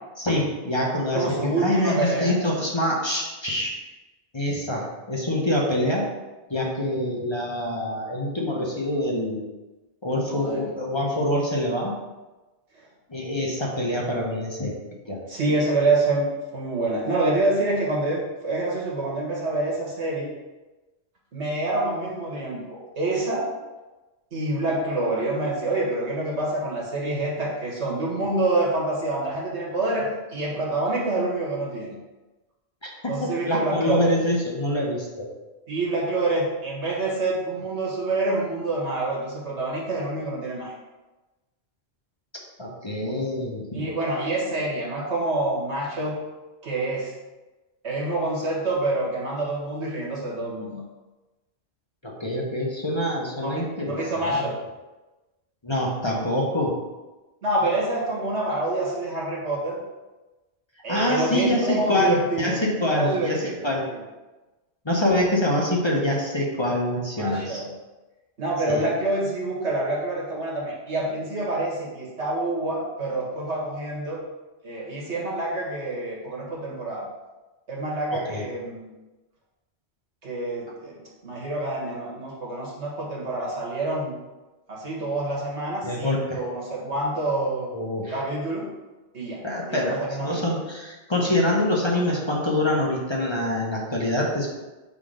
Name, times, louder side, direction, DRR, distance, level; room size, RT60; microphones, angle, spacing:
voice 1, 0.2-3.7 4.3-6.1 6.5-9.4 10.0-11.9 13.1-14.8 15.1-15.2 32.8-35.3 42.6-43.8 52.0-54.5 55.6-56.8 60.9-63.9 64.8-67.6 68.7-68.9 78.1-78.5 85.8-86.4 87.7-88.3 89.4-94.5, left 1 dB, 25° left, -3 dB, 0.9 m, -25 dB
voice 2, 1.1-2.3 10.3-10.7 12.7-12.8 15.3-20.3 21.3-23.5 24.3-31.9 33.1-34.1 35.7-40.7 43.7-46.2 46.6-47.1 47.8-50.8 53.4-54.6 57.4-59.8 60.8-62.6 63.0-63.6 63.9-64.0 67.2-67.7 68.4-74.2 74.6-77.0 77.7-78.9 80.2-80.9 81.2-84.2 84.7-87.7 88.1-88.7 89.1-89.4 89.7-90.4, right 2 dB, 80° right, -4 dB, 1.9 m, -27 dB
5.8 x 3.6 x 5.0 m, 1.1 s
omnidirectional pair, 1.1 m